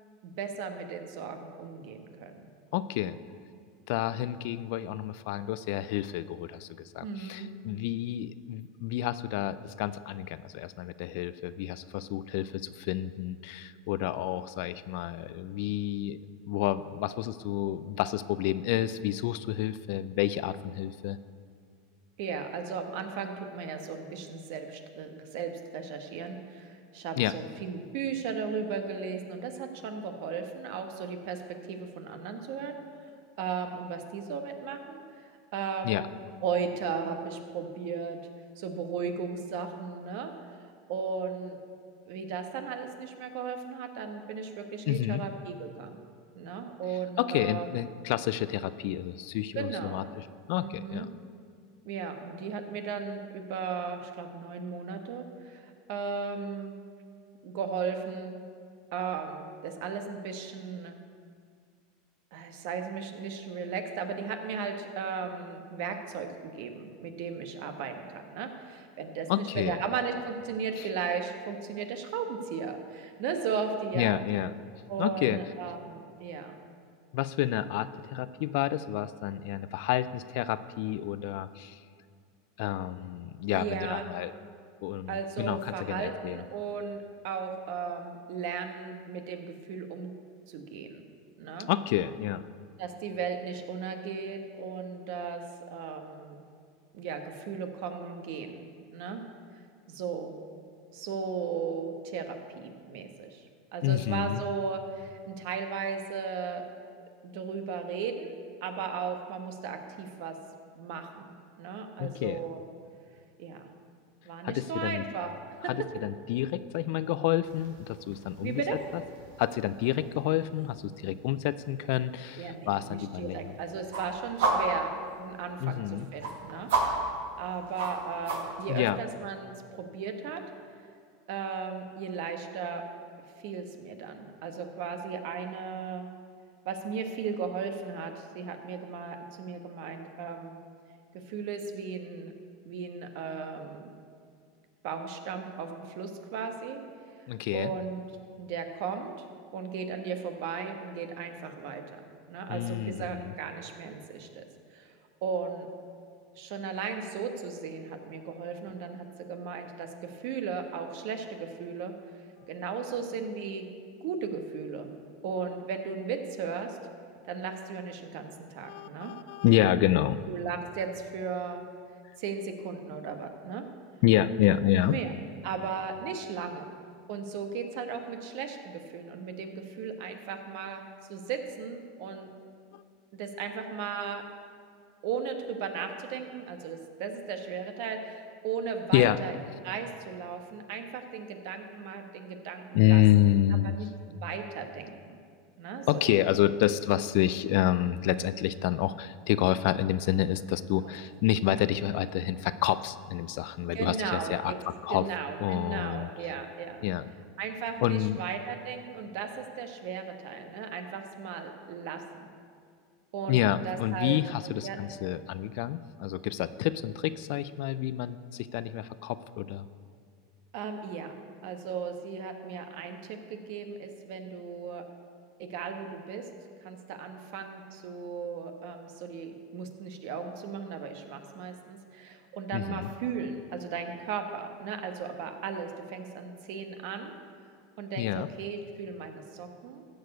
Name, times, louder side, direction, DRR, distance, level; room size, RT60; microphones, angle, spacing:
voice 1, 0.2-2.5 7.0-7.5 22.2-31.4 31.7-32.8 33.4-35.0 35.5-36.0 36.4-38.2 38.6-40.3 40.9-41.6 42.1-46.0 46.3-47.8 49.5-50.0 50.6-51.1 51.8-56.8 57.4-58.4 58.9-61.0 62.3-74.2 74.9-76.6 83.5-84.1 85.1-87.0 87.2-90.1 90.5-91.1 91.4-91.7 92.8-95.4 95.7-96.4 96.9-99.2 99.9-100.4 100.9-103.4 103.7-106.7 107.2-110.3 110.7-111.2 111.6-112.6 113.4-113.7 114.2-115.6 118.4-118.8 122.4-126.7 127.0-130.4 131.3-132.8 133.4-136.1 136.6-140.6 141.3-142.3 142.6-143.9 144.8-146.8 147.5-148.1 148.4-149.2 149.5-154.4 154.7-154.9 155.2-155.7 156.4-161.9 162.5-163.7 164.0-164.9 165.2-166.8 167.3-169.1 170.3-171.6 172.2-173.6 174.9-175.1 175.4-176.6 177.1-182.3 183.1-184.2 185.0-189.3 189.6-193.0 193.6-195.2 195.6-196.2 200.8-200.9 203.7-204.6 204.9-206.8 207.4-212.0 213.1-214.8 220.5-224.8 225.4-226.3 226.6-237.2 237.8-239.8, right 6 dB, 65° right, 6 dB, 1.3 m, -36 dB
voice 2, 2.7-3.2 3.9-16.2 16.5-21.2 27.2-27.4 35.8-36.0 44.9-45.2 47.2-50.0 50.5-51.1 69.3-69.8 73.9-74.5 75.0-75.4 77.1-81.8 82.6-84.3 84.8-86.4 91.7-92.5 103.8-104.4 112.0-112.4 114.4-115.0 115.7-118.6 119.4-123.6 125.6-126.1 128.7-129.0 147.3-147.7 152.5-153.3 168.6-170.2 174.0-175.0 182.7-182.8 188.9-189.2 192.7-193.7 195.9-204.5 204.8-205.0 205.4-206.1 206.8-207.1 207.8-208.2 213.3-219.7 232.5-232.9 238.0-238.3, left 13 dB, 65° left, 16 dB, 0.4 m, -28 dB
sound 1, 117.4-128.7, right 3 dB, 85° right, 1.8 m, -35 dB
14.0 x 4.8 x 8.2 m, 2.2 s
supercardioid pair, 115°, 0 cm